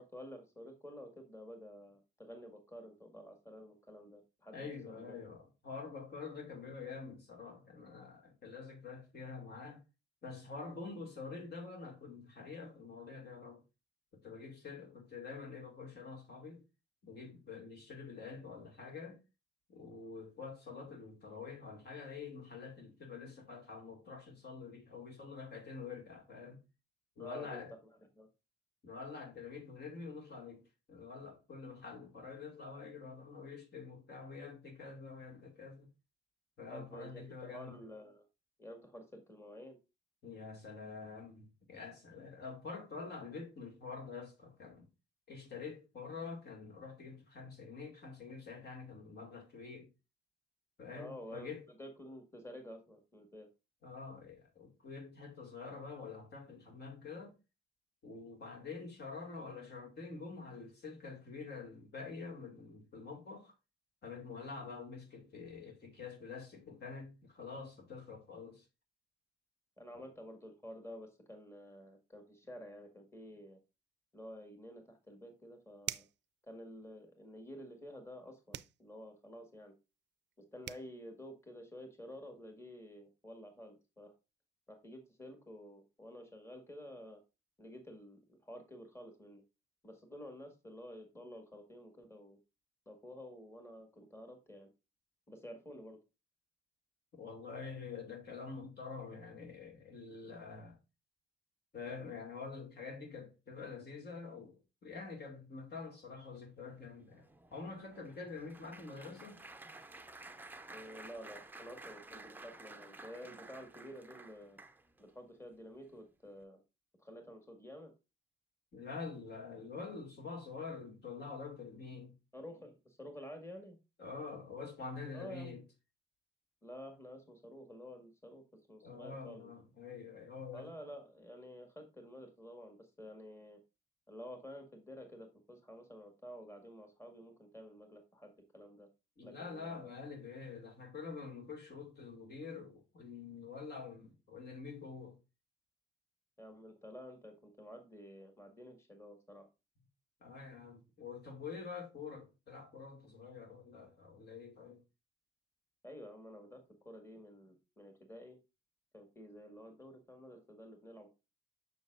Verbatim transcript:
تولع الصواريخ كلها وتبدأ بقى تغني بكار انت وطالع على السلام والكلام ده لحد ما ايوه توصل لهم. ايوه، حوار بكار ده كان بيبقى جامد الصراحه، كان انا كان ليا ذكريات كتيره معاه. بس حوار بومب والصواريخ ده بقى انا كنت حقيقه في المواضيع دي يا رب. كنت بجيب سر، كنت دايما ايه بخش انا واصحابي بجيب نشتري بالقلب ولا حاجه، وفي وقت صلاة التراويح ولا حاجة، إيه المحلات اللي بتبقى لسه فاتحة وما بتروحش تصلي دي، أو بيصلي ركعتين ويرجع، فاهم؟ اه نولع بيفتح معاك ده. نولع الديناميت ونرمي ونطلع نجري، نولع في كل محل، فالراجل يطلع بقى يجري ورانا ويشتم وبتاع ويا ابني كذا ويا ابني كذا. فاهم عارف الحوارات دي انت بتبقى جامدة. حوار جربت حوار سلك المواعين؟ يا سلام يا سلام، أفكار تولع البيت من الحوار ده يا اسطى. كان اشتريت مرة، كان رحت جبت بخمسة جنيه، خمسة جنيه ساعتها يعني كان مبلغ كبير، اه فاهم؟ وأنا فجبت ده كنت سارقها اصلا من البيت. اه يعني جبت حتة صغيرة بقى ولعتها في الحمام كده، وبعدين شرارة ولا شرارتين جم على السلكة الكبيرة الباقية من في المطبخ، قامت مولعة بقى ومسكت في في أكياس بلاستيك وكانت خلاص هتخرب خالص. انا عملت برضو الحوار ده بس كان كان في الشارع يعني كان في اللي هو جنينة تحت البيت كده فكان ال- النجيل اللي فيها ده اصفر اللي هو خلاص يعني مستني اي دوب كده شوية شرارة وتلاقيه ولع خالص فرحت جبت سلك و... وانا شغال كده لقيت الحوار كبر خالص مني بس طلعوا الناس اللي هو يطلعوا الخراطيم وكده وطفوها وانا كنت هربت يعني بس عرفوني برضه. والله ده كلام محترم يعني. ال- فاهم يعني، هو الحاجات دي كانت بتبقى لذيذة، ويعني كانت بتمتعنا الصراحة وذكريات جامدة يعني. عمرك خدت قبل كده رميت معاك في المدرسة؟ إيه لا لا انا اصلا كنت بخاف منها اللي هي البتاعة الكبيرة دي اللي بتحط فيها الديناميت وت... وتخليها تعمل صوت جامد. لا ال- الولد الصباع الصغير اللي بتولعه ده بترميه. صاروخ الصاروخ العادي يعني. اه هو اسمه عندنا اه يا عم ديناميت. لا احنا اسمه صاروخ اللي هو الصاروخ اسمه اه صغير خالص. اه ايوه أيوة، هو آه ده. لا لا يعني خدت المدرسة طبعا بس يعني اللي هو فاهم في الدرة كده في الفسحة مثلا وبتاع وقاعدين مع أصحابي ممكن تعمل مقلب في حد الكلام ده لا لكن لا آه، بقالي ايه ده، احنا كنا بنخش اوضه المدير ونولع ون- ونرميه جوه. يا عم انت لا انت كنت معدي معديني في الشقاوة بصراحة. اه يا عم، و- طب وايه بقى الكوره؟ كنت بتلعب كوره وانت صغير ولا ولا ايه طيب؟ أيوة يا عم أنا بدأت الكورة دي من من ابتدائي كان في زي اللي هو الدوري بتاع المدرسة ده اللي بنلعبه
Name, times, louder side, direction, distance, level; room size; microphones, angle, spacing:
voice 1, 0.0-5.2 27.2-27.6 28.2-28.3 36.7-38.3 38.6-39.8 50.9-51.5 51.8-53.5 69.8-73.6 74.1-76.0 76.4-79.7 80.5-84.1 84.7-87.2 87.6-89.4 89.8-92.4 92.9-94.7 95.3-96.0 110.7-114.6 115.0-116.6 117.0-117.9 122.3-123.8 125.1-125.6 126.6-129.5 130.5-133.6 134.1-138.9 139.2-139.9 146.4-149.5 155.8-158.4 158.9-161.1, equal, 15° left, 1.7 m, -51 dB
voice 2, 4.5-9.8 10.2-13.6 14.1-16.6 17.0-19.2 19.7-26.6 27.2-27.7 28.8-30.6 30.9-35.9 36.6-37.8 40.2-44.9 45.3-49.9 50.8-51.6 53.8-57.4 58.0-63.5 64.0-68.7 69.9-70.1 97.1-100.8 101.7-109.4 118.7-122.1 124.0-125.6 128.8-130.7 139.2-145.2 150.2-154.8, left 4 dB, 55° left, 2.1 m, -47 dB
sound 1, 74.9-75.0 75.8-76.2 78.5-78.8 80.3-80.4 80.6-80.9, right 13 dB, 65° right, 0.5 m, -42 dB
Applause, 106.8-115.1 115.7-116.0 116.2-116.4, right 2 dB, 10° right, 0.6 m, -53 dB
7.0 x 6.2 x 2.5 m
cardioid pair, 90°, 20 cm